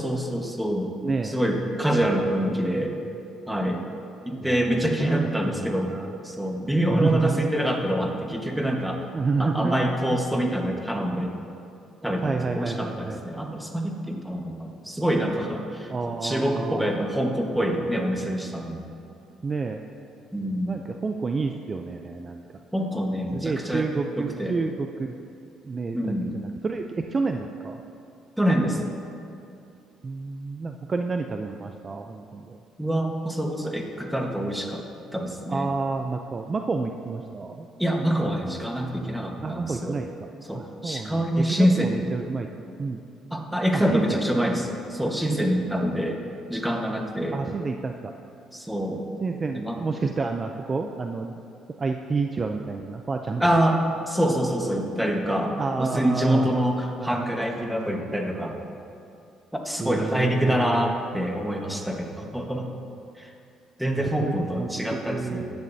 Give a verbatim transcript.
そうそうそう。ね。すごいカジュアルな雰囲気で、はい。行ってめっちゃ気になったんですけど、そう、微妙にお腹空いてなかったのもあって、結局なんか、あ甘いトーストみたいなの頼んで食べたんですけど、美味しはいはいはいかったですね。あとスパゲッティ頼んだのかな。すごいなんか、中国っぽく、あ香港っぽいね、お店でしたね。あ、ねえ。うん。なんか香港いいっすよね、なんか。香港ね、めちゃくちゃ良中国、くて。中国ね、うだけじゃなくて、ん。それ、え、去年ですか？去年です。うん、なんか他に何食べました香港で。うわ、それこそエッグタルト美味しかったですね。ああ、マカオ。マカオも行ってました。いや、マカオはね、時間なくて行けなかったあ、んマでカオ行っすてないよ。ですか。そう、あ、そうなんだ。鹿にエッグタル深セントめっちゃうまいっす。うん。あ、あ、エッグタルトめちゃくちゃうまいです。そう、深センに行ったんで、時間がなくあ、て、深セン行ったんですか。深そう。で、セン、もま、しかしたら、あの、あそこ、あの、アイティー 市場みたいな、ファーちゃんが。ああ、そうそうそうそう、行ったりとか、まあ、普通に地元のあ繁華街的なとこ行ったりとか、あすごい大陸だなーって思いましたけど、全然香港とは違ったですね。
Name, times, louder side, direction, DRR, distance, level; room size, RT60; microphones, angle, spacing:
voice 1, 0.0-0.9 1.2-3.0 3.5-3.8 4.2-5.9 6.2-9.0 9.4-11.3 12.0-15.9 16.2-18.8 20.3-20.7 22.7-23.9 24.2-24.5 25.9-26.3 28.4-28.8 32.8-34.8 35.1-35.7 37.8-39.9 40.5-42.0 43.3-46.2 46.5-47.4 48.5-49.0 49.5-49.8 53.4-58.6 59.6-62.7 63.2-63.3 63.8-65.5, equal, 5° right, 1 dB, 1.3 m, -25 dB
voice 2, 1.0-1.4 2.5-2.8 4.4-4.8 5.4-6.1 6.9-7.8 9.1-10.2 12.2-13.2 15.9-16.9 19.4-19.8 20.7-22.4 23.3-25.2 25.6-26.0 26.3-27.8 30.0-32.6 35.5-37.7 39.4-40.1 40.5-42.5 42.8-43.0 43.7-44.2 47.3-48.1 49.2-51.4 51.8-53.4 55.6-56.5 57.0-57.3 59.8-60.9 64.0-65.5, right 4 dB, 30° right, 5 dB, 0.5 m, -29 dB
16.0 x 10.5 x 2.8 m, 2.5 s
cardioid pair, 95°, 0 cm